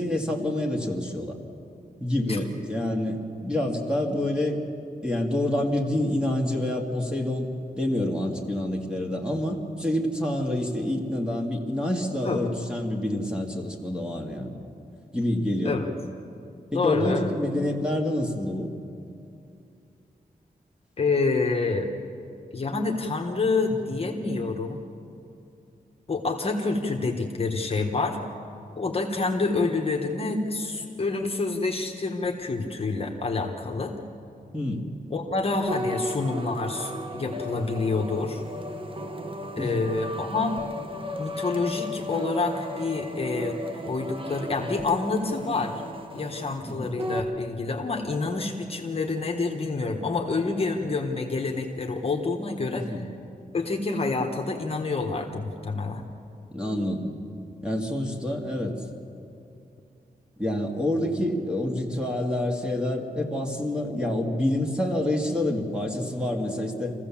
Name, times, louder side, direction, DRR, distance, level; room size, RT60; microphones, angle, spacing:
voice 1, 0.0-1.4 2.0-4.6 5.0-7.5 7.8-14.6 15.1-15.8 16.7-18.7 34.5-34.8 39.6-39.9 46.7-46.9 52.7-53.1 56.5-57.2 57.6-58.9 60.4-66.9, left 1 dB, 5° right, 0 dB, 2.1 m, -27 dB
voice 2, 16.7-17.3 21.0-21.9 22.5-24.8 26.1-28.2 28.8-33.9 35.1-38.4 39.6-40.6 41.2-43.6 43.8-45.8 46.1-52.9 53.5-56.0, left 3 dB, 40° left, 2 dB, 1.4 m, -27 dB
sound 1, 35.7-47.3, left 1 dB, 35° right, 1.1 m, -34 dB
25.5 x 15.5 x 7.3 m, 2.6 s
wide cardioid pair, 160°, 16 cm